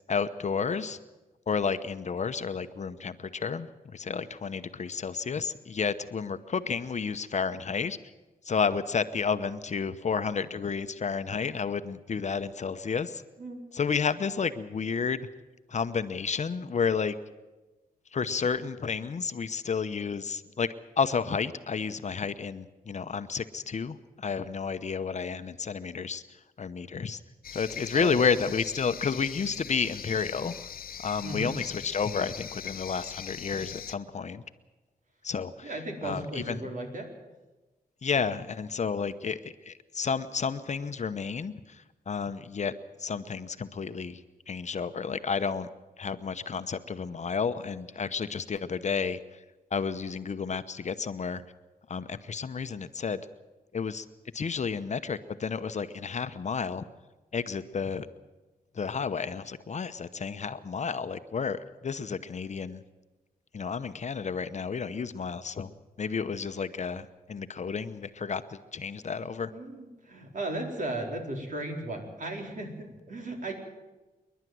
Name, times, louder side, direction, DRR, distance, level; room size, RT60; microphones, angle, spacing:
voice 1, 0.1-1.0 1.5-8.0 8.4-13.2 13.7-15.2 15.7-17.1 18.1-20.7 21.0-26.2 26.6-27.2 27.5-30.5 31.0-34.4 35.2-35.7 36.0-36.6 38.0-42.7 43.0-44.2 44.5-45.7 46.0-49.2 49.7-51.4 51.9-53.3 53.7-54.0 54.3-56.8 57.3-58.1 58.7-62.8 63.5-65.7 66.0-69.5, left 5 dB, 50° left, 11 dB, 0.9 m, -31 dB
sound 1, 27.4-33.9, left 8 dB, 75° left, 0.9 m, -41 dB
voice 2, 35.6-37.1 69.5-73.5, right 2 dB, 60° right, 2 dB, 4.4 m, -36 dB
27.0 x 11.5 x 9.4 m, 1.2 s
wide cardioid pair, 100°, 15 cm